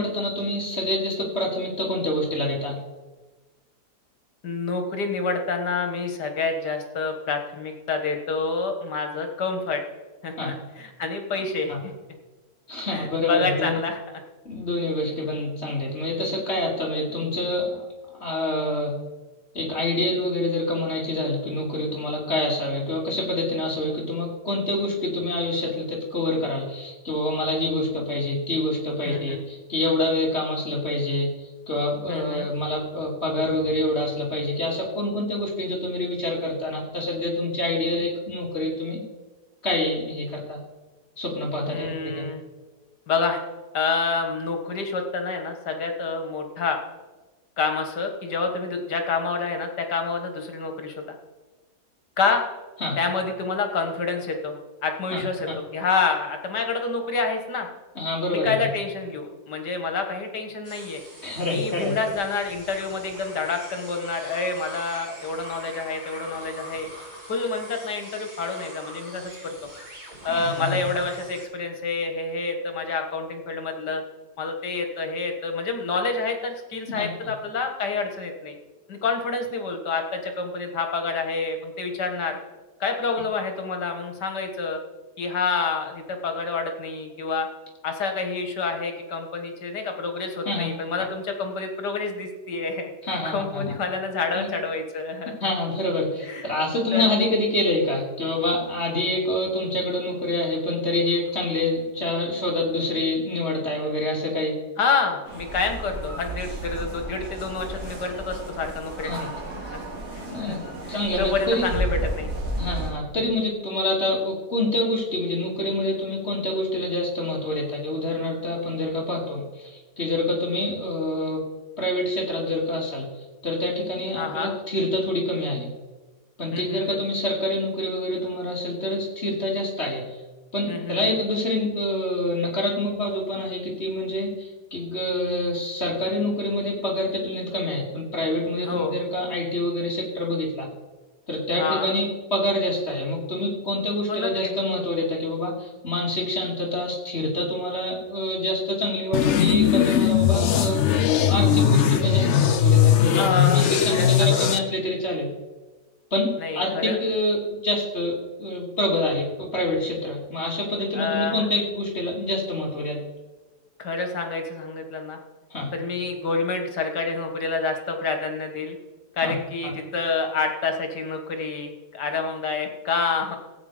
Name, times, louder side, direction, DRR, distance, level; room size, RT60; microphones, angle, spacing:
voice 1, 0.0-2.7 10.4-10.5 11.7-11.8 12.7-13.8 14.4-17.9 18.2-18.9 19.5-39.0 39.6-40.6 41.2-41.9 42.1-42.2 52.8-53.0 55.1-55.2 57.9-58.7 61.2-61.9 70.3-70.8 76.9-77.1 90.4-90.7 93.0-93.6 94.3-94.5 95.4-104.6 109.0-109.2 110.2-110.6 110.9-111.6 112.6-121.4 121.8-123.1 123.4-125.7 126.4-130.2 130.5-140.7 141.3-150.8 151.3-155.3 156.1-163.0 165.5-165.7 169.2-169.3 169.6-169.7, left 1 dB, 40° left, -2 dB, 3.1 m, -26 dB
voice 2, 4.4-9.8 10.2-11.9 12.9-14.0 29.1-29.4 29.8-30.1 32.1-32.5 41.7-42.4 43.1-43.4 43.7-46.8 47.6-51.2 52.2-52.4 53.0-57.7 58.3-61.0 61.5-66.9 67.3-69.6 70.2-74.0 74.4-78.6 78.9-82.4 82.8-84.8 85.2-87.5 87.8-92.9 93.2-95.3 96.2-96.5 96.9-97.0 104.8-109.3 109.7-109.8 110.1-110.6 110.8-112.3 124.2-124.5 126.5-127.0 130.7-131.2 138.6-139.0 141.6-141.9 144.1-144.5 153.2-154.4 156.4-157.0 160.9-161.5 163.8-165.2 165.7-168.8 169.2-173.4, left 4 dB, 80° left, 5 dB, 2.1 m, -28 dB
sound 1, 60.6-71.5, equal, 25° right, 2.9 m, -43 dB
Inverness After Hours, 105.2-112.9, right 1 dB, 65° right, 4.2 m, -32 dB
sound 2, 149.1-154.6, left 9 dB, 60° left, 0.8 m, -19 dB
15.5 x 8.6 x 5.0 m, 1.2 s
omnidirectional pair, 1.8 m